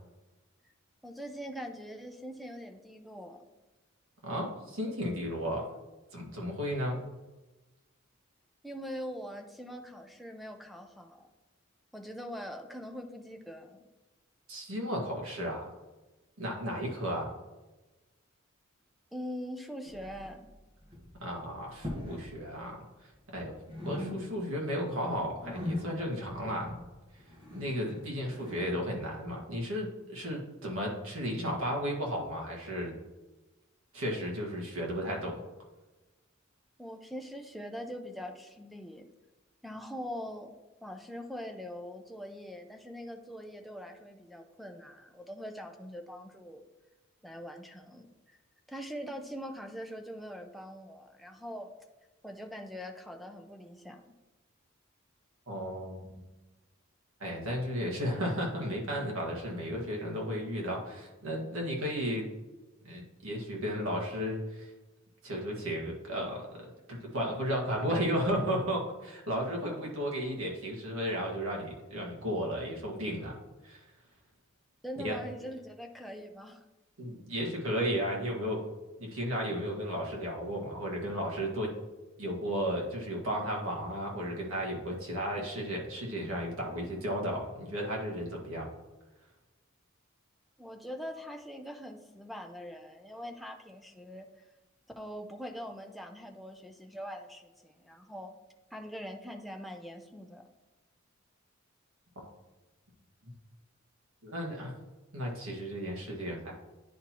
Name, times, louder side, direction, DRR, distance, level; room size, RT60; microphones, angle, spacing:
voice 1, 1.0-3.5 8.6-11.3 11.9-13.8 19.1-20.5 36.8-39.0 39.6-40.5 40.8-46.6 47.2-48.4 48.7-51.7 52.2-54.0 74.8-76.6 90.6-94.3 95.0-98.3 98.7-100.4, equal, ahead, 3 dB, 0.5 m, -43 dB
voice 2, 4.2-5.7 6.1-7.0 14.5-15.7 16.4-17.3 21.2-22.8 23.3-23.5 23.8-26.8 27.5-32.9 33.9-35.4 55.5-56.2 57.2-62.3 62.8-64.7 65.2-66.6 66.9-73.4 73.6-73.9 75.0-75.2 77.0-78.6 79.0-81.7 82.2-88.7 104.2-104.7 105.1-106.5, equal, 80° right, -2 dB, 1.8 m, -34 dB
sound 1, 19.9-20.6 20.8-21.2 21.7-22.3 22.6-23.4 23.7-24.6 24.9-28.7, left 1 dB, 25° right, 1.4 m, -41 dB
10.5 x 4.3 x 2.9 m, 1.1 s
head